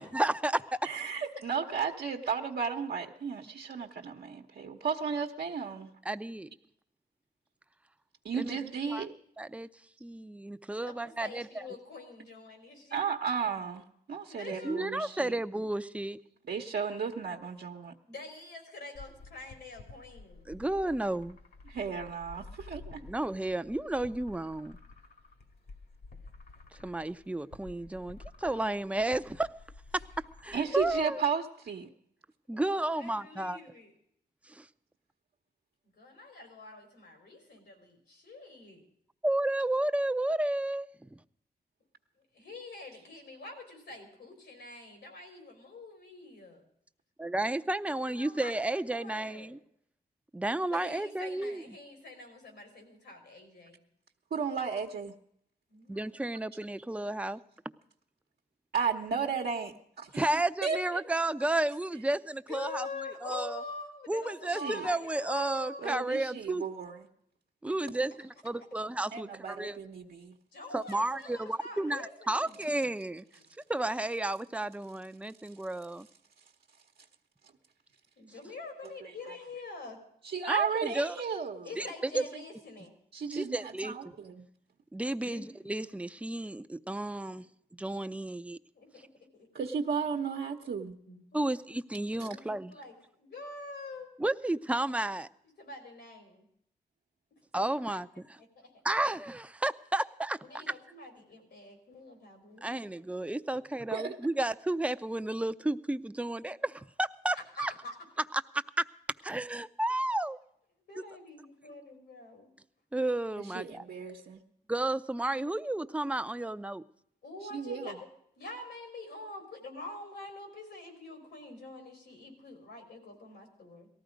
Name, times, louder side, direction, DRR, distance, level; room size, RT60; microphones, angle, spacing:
voice 1, 0.0-0.8 6.1-6.5 8.4-8.6 8.9-9.0 9.4-9.7 10.0-11.5 14.6-16.2 20.5-21.4 23.0-24.8 26.7-29.5 30.4-31.2 32.5-33.6 34.5-34.7 39.2-41.1 47.2-49.6 50.3-51.6 55.9-57.4 60.1-62.9 63.2-63.6 64.1-66.6 67.6-69.8 70.7-73.2 73.7-76.1 80.5-81.2 81.8-81.9 82.1-82.2 83.3-83.9 84.9-87.5 87.8-88.6 91.3-92.8 94.2-95.3 97.5-98.1 98.8-100.6 102.6-107.7 108.3-108.4 109.2-110.4 112.9-113.8 114.7-116.8, right 1 dB, 5° right, 11 dB, 0.5 m, -32 dB
voice 2, 0.8-5.9 8.2-9.1 12.9-13.8 14.1-15.4 16.4-17.9 21.6-23.0 30.5-31.9 54.3-55.1 58.7-61.0 61.9-62.0 64.5-64.9 65.8-67.1 67.7-67.8 69.1-70.4 78.8-79.4 80.2-81.8 82.1-82.4 83.1-84.5 89.5-91.0 92.2-92.3 103.9-104.2 113.4-114.4 117.4-118.0, right 6 dB, 75° right, 1 dB, 1.0 m, -34 dB
voice 3, 10.8-13.1 14.2-14.9 18.1-20.5 32.5-33.9 35.9-38.8 42.3-46.6 47.8-49.6 50.7-53.8 55.7-56.0 62.5-66.2 70.5-72.6 73.4-73.5 78.2-80.0 81.6-82.9 85.2-85.7 88.7-89.5 91.1-91.6 92.0-94.2 95.6-96.5 97.7-98.0 98.6-98.7 100.4-102.9 107.3-107.9 110.9-112.5 117.2-118.0 118.4-123.9, left 2 dB, 85° left, 4 dB, 4.3 m, -46 dB
sound 1, 18.9-31.0, left 3 dB, 65° left, 2.0 m, -51 dB
18.5 x 13.5 x 5.1 m, 0.72 s
wide cardioid pair, 110°, 17 cm